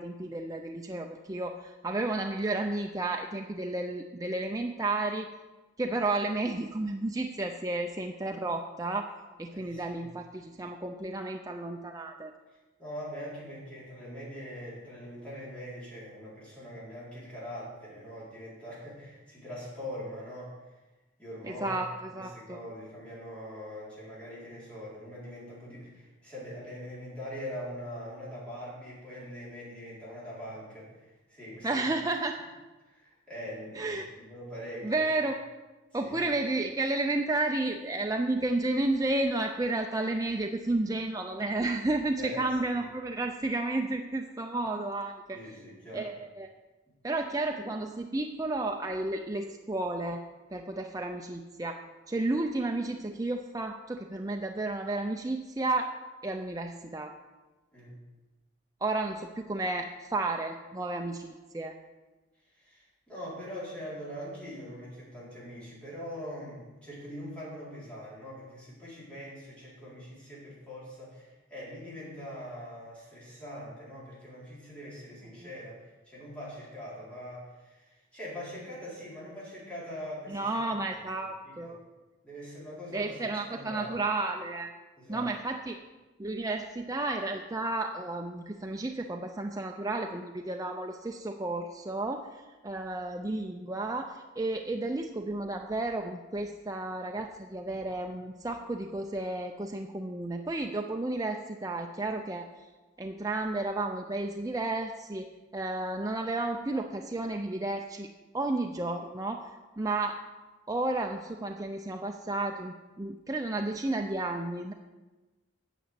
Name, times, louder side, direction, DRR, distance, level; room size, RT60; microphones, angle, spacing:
voice 1, 0.0-5.3 5.8-9.1 9.4-12.3 21.4-22.6 31.6-32.4 33.7-34.1 34.8-35.4 35.9-45.4 45.9-46.5 47.0-50.2 50.5-51.8 52.1-55.9 56.2-57.1 58.8-61.7 75.3-75.5 80.3-81.8 82.9-84.7 85.1-85.8 86.2-102.5 103.0-108.1 108.3-109.5 109.8-110.2 110.7-114.7, right 2 dB, 15° right, 3 dB, 0.5 m, -32 dB
voice 2, 9.5-10.1 12.8-20.8 21.2-21.8 22.1-31.9 32.8-35.1 36.0-36.2 42.2-42.9 45.3-46.1 57.7-58.0 62.5-80.6 81.0-81.1 81.4-81.7 82.2-83.2 83.5-83.9 85.0-85.3, equal, 5° left, -8 dB, 4.4 m, -42 dB
9.1 x 7.0 x 8.1 m, 1.2 s
head